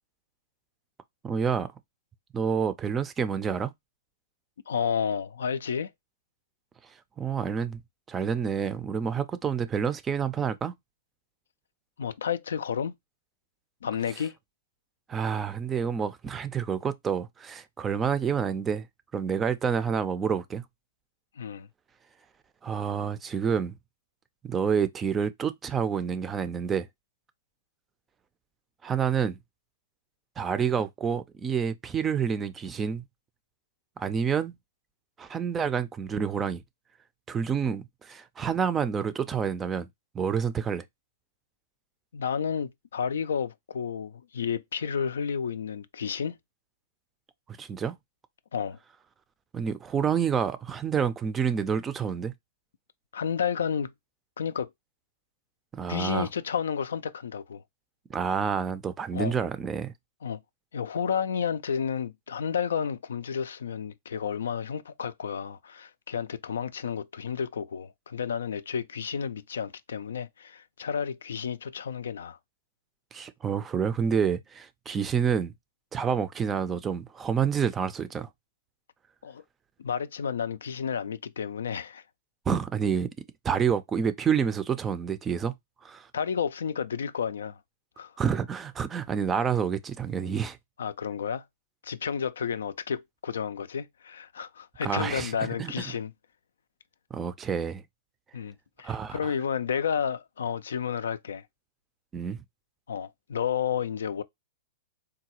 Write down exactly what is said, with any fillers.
어, 야, 너 밸런스 게임 뭔지 알아? 어, 알지? 어, 알면 잘 됐네. 우리 뭐 할 것도 없는데 밸런스 게임이나 한 판 할까? 뭐 타이틀 걸음? 밥 내기? 아, 근데 이거 뭐 나한테 걸 것도 걸 만한 게임은 아닌데. 그럼 내가 일단은 하나 뭐 물어볼게. 음, 아, 지금 너의 뒤를 쫓아오고 있는 게 하나 있는데, 하나는 다리가 없고 이에 피를 흘리는 귀신, 아니면 한 달간 굶주린 호랑이. 둘 중 하나만 너를 쫓아와야 된다면 뭐를 선택할래? 나는 다리가 없고 이에 피를 흘리고 있는 귀신? 어, 진짜? 어, 아니, 호랑이가 한 달간 굶주리는데 널 쫓아오는데? 한 달간, 그니까 귀신이 아, 쫓아오는 걸 선택한다고. 아, 난 또 반대인 어, 줄 알았네. 어. 야, 호랑이한테는 한 달간 굶주렸으면 걔가 얼마나 흉폭할 거야. 걔한테 도망치는 것도 힘들 거고. 근데 나는 애초에 귀신을 믿지 않기 때문에 차라리 귀신이 쫓아오는 게 나아. 어, 그래? 근데 귀신은 잡아먹히지 않아도 좀 험한 짓을 당할 수 있잖아. 어, 말했지만 나는 귀신을 안 믿기 때문에 아니, 이- 다리가 없고 입에 피 흘리면서 쫓아오는데, 뒤에서? 다리가 없으니까 느릴 거 아니야. 아니, 날아서 오겠지, 당연히. 아, 그런 거야? 지평좌표계는 어떻게 고정한 거지? 아, 하여튼간 나는 귀신. 오케이. 음. 그럼 아, 이번엔 내가 어, 질문을 할게. 음? 어, 너 이제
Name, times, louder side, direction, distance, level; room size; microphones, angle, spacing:
voice 1, 1.2-1.7 2.3-3.7 7.2-7.8 8.1-10.7 15.1-18.9 19.1-20.6 22.6-23.8 24.4-26.9 28.8-29.4 30.4-33.0 34.0-34.5 35.2-36.6 37.3-39.9 40.1-40.8 47.6-48.0 49.5-52.3 55.7-56.3 58.1-59.9 73.1-75.5 75.9-78.3 82.5-83.1 83.4-85.5 85.8-86.1 88.2-90.6 94.8-95.3 95.6-95.7 97.1-97.8 98.8-99.3 102.1-102.4, right 7 dB, 20° right, 0.4 m, -28 dB
voice 2, 4.7-5.9 12.0-12.9 13.8-14.3 21.4-21.7 42.1-46.4 48.5-48.8 53.1-53.9 54.4-54.7 55.9-57.6 59.1-59.3 60.2-60.4 60.7-72.4 79.2-79.4 79.8-82.0 86.1-87.6 88.0-88.1 90.8-91.4 91.8-96.1 98.3-101.4 102.9-104.2, left 7 dB, 80° left, 0.3 m, -31 dB
3.8 x 2.3 x 2.9 m
hypercardioid pair, 120°, 0 cm